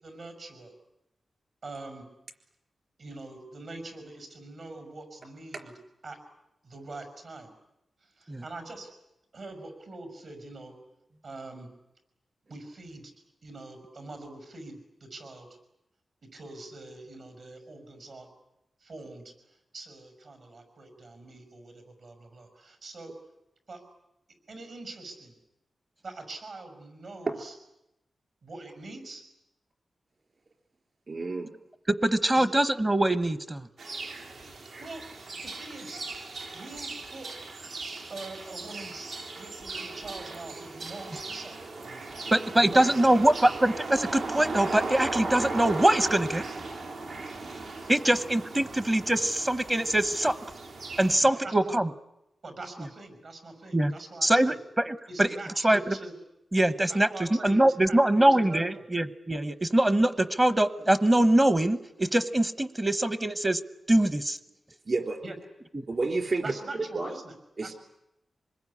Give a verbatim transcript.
the nurturer. Um, you know, the nature of it is to know what's needed at the right time. Yeah. And I just heard what Claude said, you know, um, we feed, you know, a mother will feed the child because their, you know, their organs aren't formed to kind of like break down meat or whatever, blah, blah, blah. So, but, and it's interesting that a child knows what it needs. Mm. But, but the child doesn't know what it needs, though. Well, the thing is, you put uh, a woman's liquid in the child's mouth and knows the son. But, but it doesn't know what, but, but that's a good point, though, but it actually doesn't know what it's going to get. It just instinctively, just something in it says suck, and something that's will my, come. But that's my thing. That's my thing. Yeah. That's why so, I say but but it, that's why. But, yeah, that's, that's natural. It's not a no, there's not a knowing there. Yeah, yeah, yeah. It's not a no, the child has no knowing. It's just instinctively something in it says do this. Yeah, but yeah. but when you think that's about natural, it, right, isn't it? It's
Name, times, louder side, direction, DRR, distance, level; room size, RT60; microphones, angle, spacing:
voice 1, 0.0-0.7 1.6-2.0 3.0-5.7 6.0-6.2 6.6-7.5 8.2-8.9 9.3-10.7 11.2-11.7 12.5-13.1 13.4-15.5 16.3-18.3 18.8-19.3 19.7-23.1 23.7-23.8 24.5-25.3 26.0-27.5 28.4-29.2 32.3-32.4 34.6-35.0 35.4-36.0 36.5-37.3 38.1-41.6 42.6-43.5 51.4-51.7 52.4-54.6 55.1-56.1 56.9-58.8 65.2-65.3 66.4-67.3 67.6-67.7, right 2 dB, 60° right, 7 dB, 6.0 m, -43 dB
voice 2, 31.1-31.5 64.9-65.2 65.9-66.4 66.7-67.1 67.6-67.7, right 3 dB, 45° right, 5 dB, 3.8 m, -30 dB
voice 3, 31.9-33.7 42.3-46.4 47.9-50.3 51.0-51.9 53.7-53.9 54.2-55.3 55.6-55.9 56.5-63.6 63.9-64.4 65.7-65.8, right 1 dB, 20° right, 13 dB, 0.9 m, -23 dB
sound 1, 33.8-51.2, right 3 dB, 80° right, 3.7 m, -37 dB
26.5 x 21.0 x 9.8 m, 0.88 s
wide cardioid pair, 150°, 0 cm